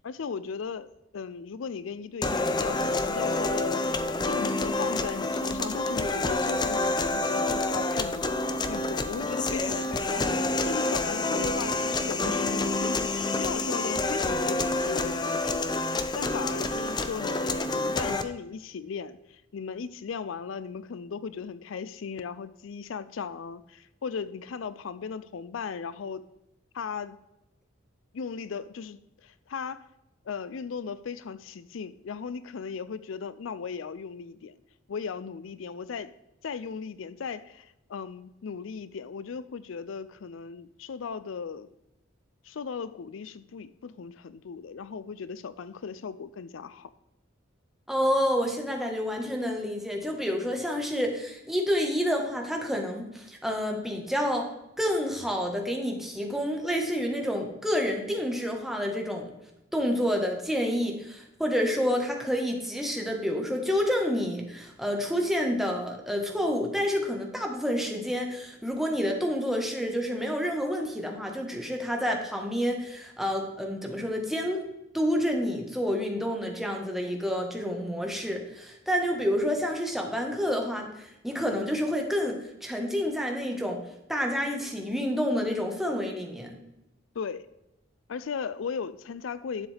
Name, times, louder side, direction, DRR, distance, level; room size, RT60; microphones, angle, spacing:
voice 1, 0.0-3.8 4.3-8.4 8.7-15.7 16.1-26.2 26.7-27.2 28.1-29.9 30.3-34.6 34.9-36.1 36.4-41.7 42.4-46.9 87.1-87.5 88.1-89.7, left 6 dB, 75° left, 15 dB, 0.4 m, -37 dB
sound 1, 2.2-18.2, left 2 dB, 20° left, 0.5 m, -28 dB
voice 2, 47.9-54.5 54.8-59.3 59.7-74.6 74.9-83.8 84.1-86.6, equal, ahead, 1 dB, 1.3 m, -29 dB
11.5 x 7.1 x 3.4 m, 0.89 s
head